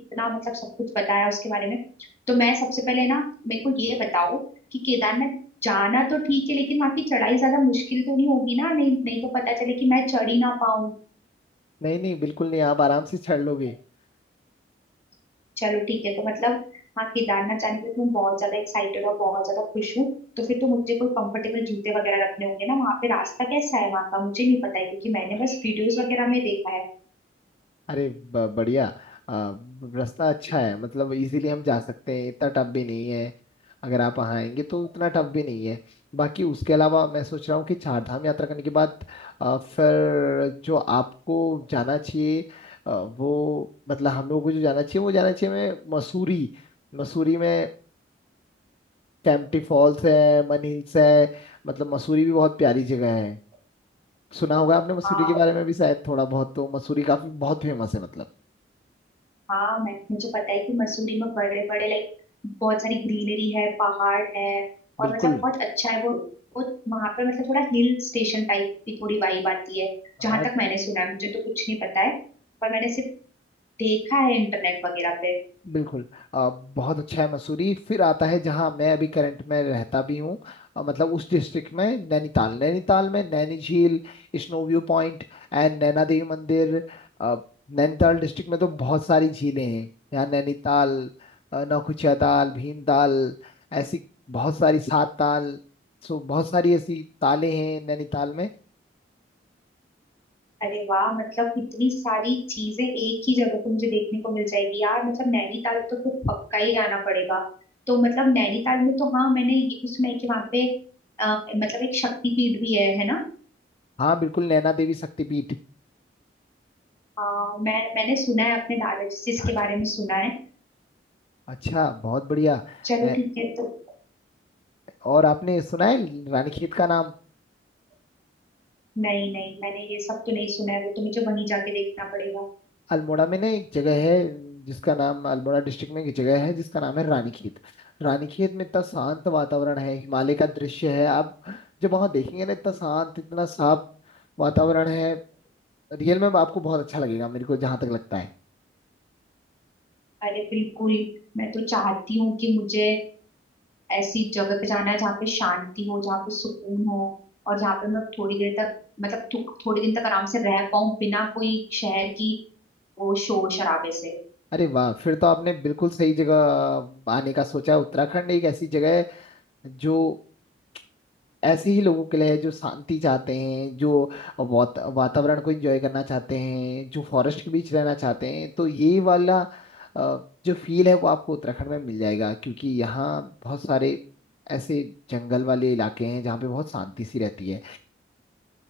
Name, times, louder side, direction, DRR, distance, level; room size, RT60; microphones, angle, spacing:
voice 1, 0.1-0.5 0.9-1.8 2.3-4.4 4.8-5.3 5.6-10.9 15.6-16.6 17.0-20.1 20.4-26.8 55.0-55.3 59.5-62.0 62.6-64.6 65.0-66.2 66.5-68.6 69.0-69.9 70.2-72.1 72.6-73.0 73.8-75.3 100.6-101.5 101.7-105.8 106.5-107.4 107.9-110.7 111.2-113.2 117.2-120.3 122.8-123.7 129.0-132.4 150.2-151.0 151.3-153.0 153.9-157.1 157.5-158.7 159.0-159.4 159.6-162.3 163.0-164.1, left 1 dB, 15° left, 4 dB, 3.1 m, -24 dB
voice 2, 11.8-13.7 27.9-33.3 33.8-35.8 36.1-46.6 46.9-47.7 49.2-53.4 54.3-58.2 65.0-65.4 70.3-70.5 75.7-87.4 87.7-94.0 94.3-95.6 96.0-98.5 114.0-115.4 119.4-119.5 121.5-123.2 125.0-127.1 132.9-137.5 138.0-143.8 144.4-145.2 145.9-148.3 164.5-169.3 169.6-170.2 171.4-184.0 184.5-187.8, left 3 dB, 35° left, 8 dB, 0.4 m, -23 dB
12.5 x 4.6 x 6.2 m, 0.40 s
head